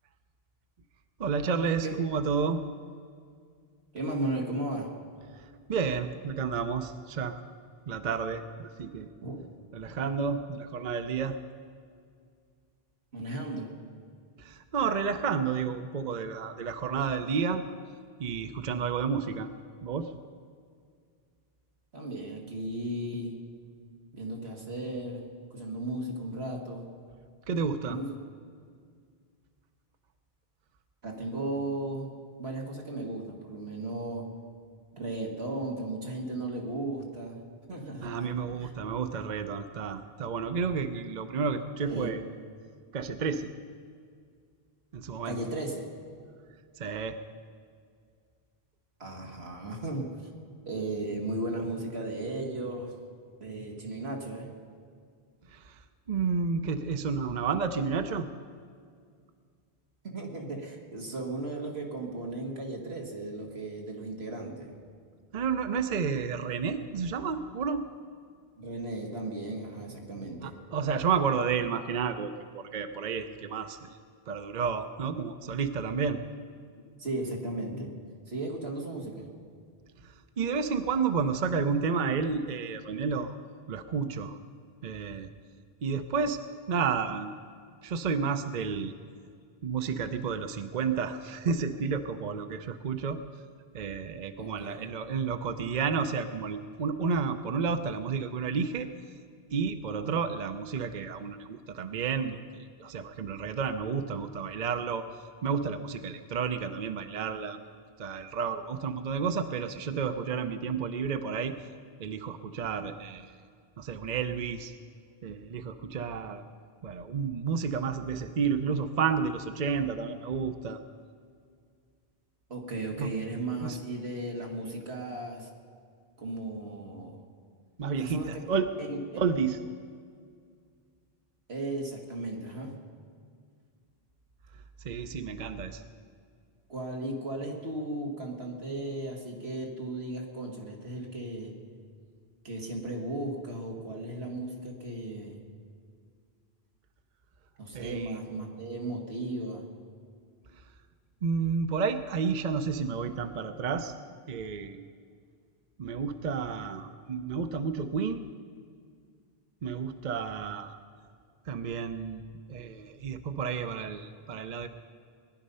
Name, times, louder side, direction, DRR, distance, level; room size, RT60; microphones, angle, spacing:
voice 1, 1.2-2.6 5.7-7.4 7.9-9.1 9.7-11.3 14.4-17.6 18.2-19.5 19.8-20.1 27.5-28.0 38.0-42.2 42.9-43.5 44.9-45.4 46.8-47.2 55.5-55.8 56.1-58.3 65.3-67.8 70.4-73.8 74.3-76.2 80.0-83.3 83.7-84.4 84.8-85.3 85.8-86.4 86.7-87.3 87.8-88.9 89.6-93.2 93.7-98.9 99.5-105.0 105.4-107.6 108.0-111.5 112.0-113.3 113.8-114.7 115.2-116.4 116.8-120.8 122.9-123.1 123.6-123.8 127.8-128.7 129.2-129.6 134.8-135.8 147.7-148.1 151.2-153.9 154.3-154.8 155.8-158.2 159.6-160.8 161.5-164.7, right 6 dB, 50° right, 9 dB, 0.8 m, -31 dB
voice 2, 3.9-4.9 9.2-9.4 13.1-13.7 21.9-23.4 24.1-25.2 25.5-26.9 27.8-28.1 31.0-32.1 32.4-34.3 34.9-37.4 37.7-38.3 38.6-38.7 41.9-42.2 45.3-45.8 49.0-50.1 50.6-52.9 53.4-54.5 60.0-64.7 68.6-70.5 77.0-77.9 78.3-79.3 94.4-94.9 122.5-125.5 126.2-127.2 127.9-128.4 128.8-129.2 131.5-132.7 136.7-141.5 142.4-145.4 147.6-149.7, right 2 dB, 90° right, 0 dB, 2.4 m, -35 dB
20.5 x 11.0 x 5.5 m, 2.1 s
omnidirectional pair, 1.0 m